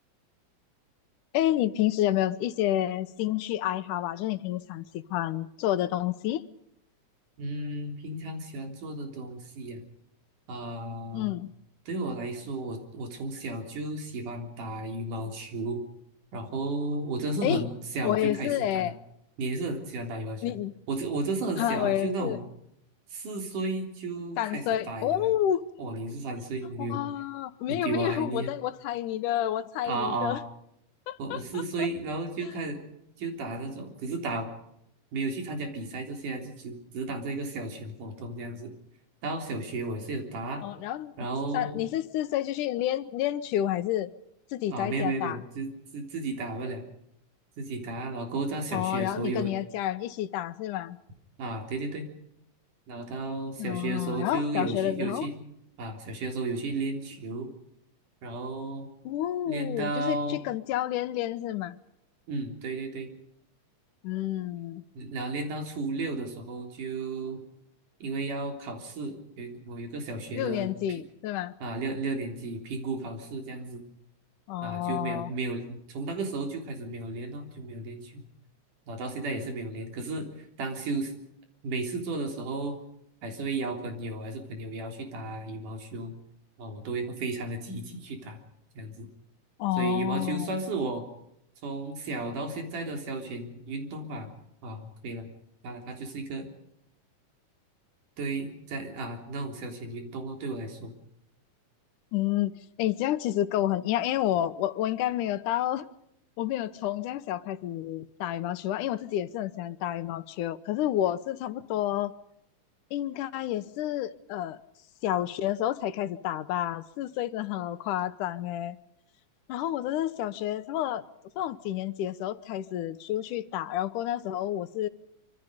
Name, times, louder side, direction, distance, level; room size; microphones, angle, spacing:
voice 1, 1.3-6.4 11.1-11.5 17.4-17.6 18.0-19.0 20.4-20.7 21.6-22.4 24.4-25.6 26.8-30.4 31.1-31.6 40.6-41.1 41.5-44.1 44.5-45.4 48.7-51.0 53.6-55.3 59.1-61.8 64.0-64.8 70.3-71.5 74.5-75.3 89.6-90.5 102.1-102.5 102.8-105.9 106.4-112.1 112.9-114.6 115.0-118.8 119.5-121.0 121.4-124.9, left 12 dB, 85° left, 2.5 m, -29 dB
voice 2, 7.4-9.8 10.5-11.3 11.9-15.8 16.3-18.9 19.4-20.5 20.9-22.4 23.1-25.3 25.8-27.0 27.7-28.5 29.8-30.4 31.2-32.8 33.2-34.5 35.1-38.7 39.2-40.6 41.2-41.8 44.7-46.8 47.6-49.5 51.4-52.1 52.9-55.5 55.8-57.5 58.2-58.9 59.5-60.4 62.3-63.1 64.9-67.4 68.0-71.0 71.6-73.8 74.6-78.3 78.9-80.3 80.6-81.1 81.6-82.8 83.2-86.1 86.6-88.4 88.8-89.1 89.8-91.0 91.6-94.3 94.6-95.3 95.6-96.5 98.2-100.9, right 2 dB, 90° right, 5.1 m, -34 dB
25.5 x 25.0 x 5.3 m
omnidirectional pair, 3.5 m